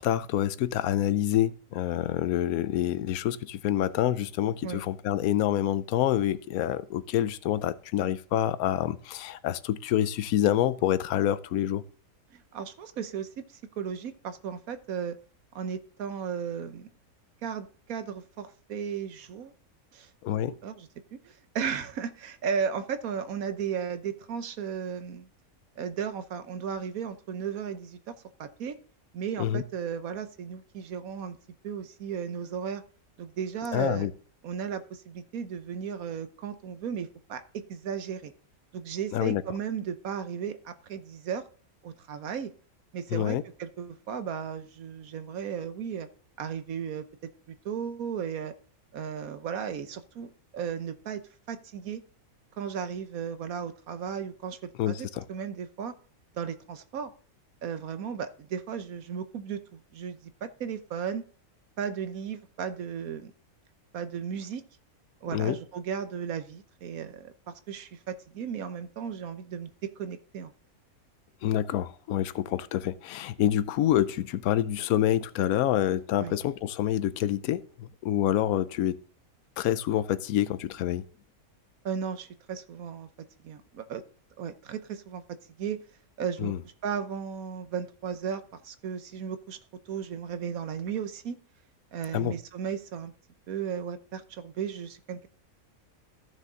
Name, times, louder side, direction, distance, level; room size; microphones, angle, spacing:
voice 1, 0.0-11.8 20.2-20.6 29.4-29.6 33.7-34.1 39.1-39.4 43.1-43.4 54.8-55.2 65.3-65.6 71.4-79.0 79.6-81.0 86.4-86.6 92.1-92.3, left 12 dB, 75° left, 1.1 m, -27 dB
voice 2, 12.3-15.2 15.5-16.9 17.4-19.5 19.9-20.1 20.4-20.9 21.2-25.3 25.8-28.1 28.4-28.8 29.1-31.4 31.6-32.8 33.2-34.1 34.4-38.3 38.7-41.4 41.8-42.5 42.9-46.1 46.4-47.0 47.5-48.5 48.9-51.2 51.5-52.0 52.6-55.9 56.3-57.1 57.6-61.2 61.8-63.3 63.9-64.6 65.2-70.5 76.2-76.4 81.8-83.1 83.4-84.0 84.4-85.2 85.6-85.8 86.2-86.5 86.8-89.6 89.9-91.4 91.9-93.1 93.5-95.3, right 7 dB, 70° right, 1.3 m, -35 dB
14.0 x 6.4 x 3.8 m
omnidirectional pair, 1.5 m